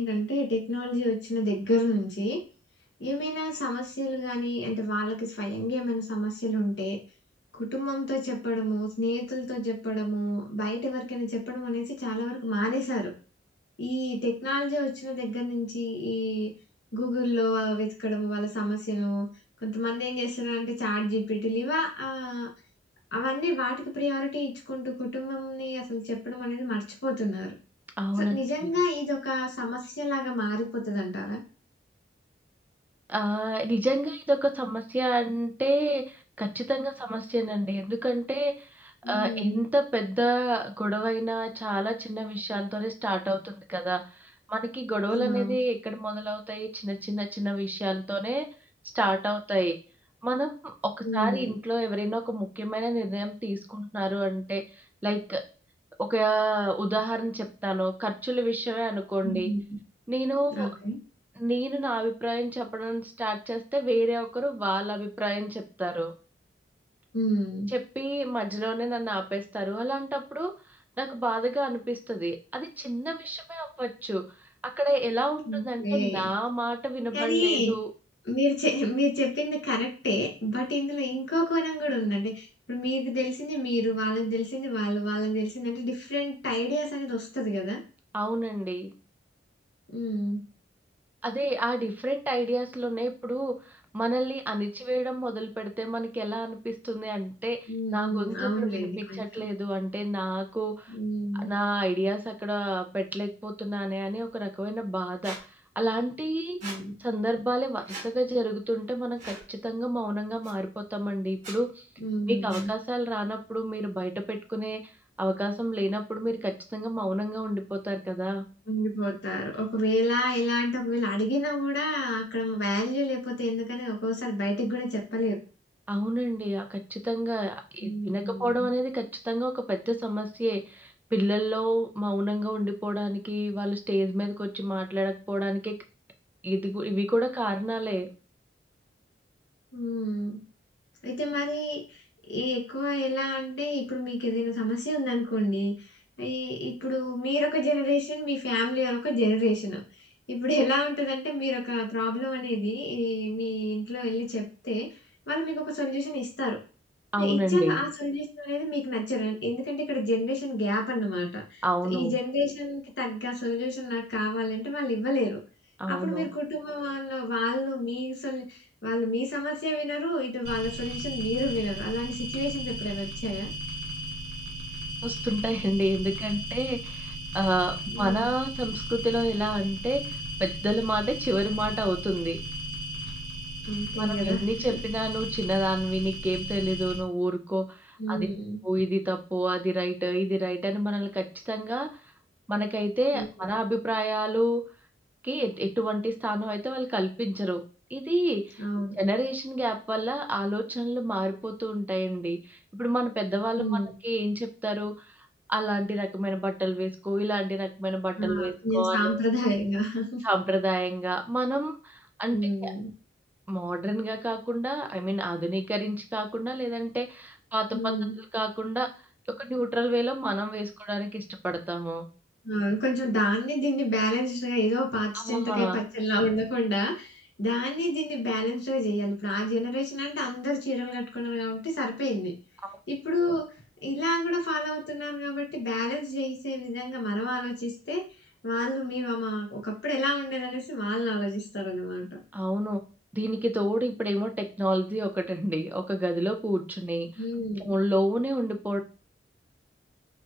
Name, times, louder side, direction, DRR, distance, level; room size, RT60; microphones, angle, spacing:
voice 1, 0.0-2.4 3.0-7.0 7.5-13.1 13.8-16.5 16.9-19.3 19.6-22.5 23.1-27.5 28.2-31.4 39.0-39.6 45.1-45.6 51.0-51.5 59.2-59.6 60.6-61.0 67.1-67.7 75.5-76.3 77.1-77.8 78.3-87.8 89.9-90.4 97.7-99.5 100.9-101.5 106.6-107.0 112.0-112.7 118.7-125.4 127.8-128.7 139.7-140.4 141.0-142.0 142.3-145.9 146.2-149.8 150.3-154.9 155.3-156.6 157.2-165.4 165.9-173.5 177.9-178.3 183.6-184.4 184.7-184.8 188.0-188.6 193.1-193.3 198.6-199.0 203.5-203.9 208.2-210.2 212.3-212.9 217.7-218.2 222.4-232.3 232.9-233.5 233.8-238.0 238.4-242.2 247.2-247.8, left 1 dB, 70° left, 2 dB, 1.0 m, -29 dB
voice 2, 28.0-28.7 33.1-48.5 48.9-49.8 50.2-50.5 50.8-54.6 55.0-55.4 56.0-59.5 60.1-60.7 61.4-66.1 67.7-70.5 71.0-74.2 74.8-77.9 88.1-88.9 91.2-97.6 97.9-100.9 101.3-105.4 105.8-106.6 107.0-111.8 112.3-114.8 115.2-118.5 125.9-135.8 136.4-138.1 157.1-157.8 161.6-162.1 165.8-166.2 175.0-182.4 184.0-188.3 188.6-191.9 192.5-194.6 195.2-197.6 197.9-198.6 199.0-205.1 205.5-209.2 210.2-212.7 213.5-218.9 219.4-222.1 225.1-225.8 233.2-233.3 242.3-242.8 243.1-247.1 247.6-248.8, right 1 dB, 10° right, 5 dB, 0.4 m, -29 dB
Squeak, 105.2-105.4 106.6-106.8 107.8-108.1 109.2-109.4 110.4-110.5 111.4-111.6 112.5-112.7, right 3 dB, 45° right, 1.1 m, -39 dB
sound 1, 170.4-187.0, right 1 dB, 70° right, 1.2 m, -36 dB
4.9 x 2.8 x 2.4 m, 0.35 s
head